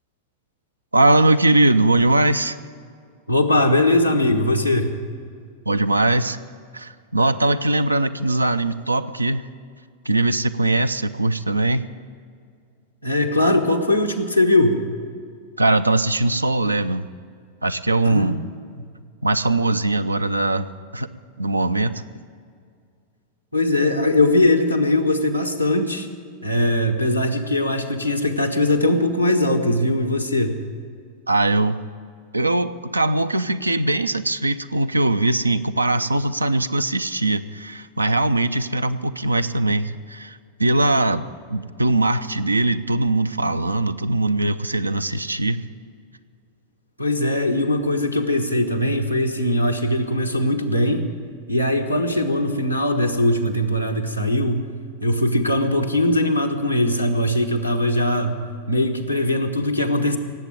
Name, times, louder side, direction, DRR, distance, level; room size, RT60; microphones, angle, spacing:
voice 1, 0.9-2.6 5.7-6.4 6.7-9.5 10.1-11.8 15.6-17.1 17.6-18.4 19.2-20.7 20.9-21.1 21.4-21.9 31.3-31.7 32.3-45.6, right 2 dB, 85° right, 11 dB, 0.5 m, -21 dB
voice 2, 3.3-5.0 13.0-14.7 18.0-18.5 18.8-18.9 23.5-26.1 26.4-30.6 47.0-51.1 51.5-54.6 55.0-58.4 58.7-60.2, left 1 dB, 90° left, 2 dB, 1.3 m, -20 dB
18.0 x 8.1 x 9.1 m, 2.2 s
figure-of-eight pair, 90°, 0 cm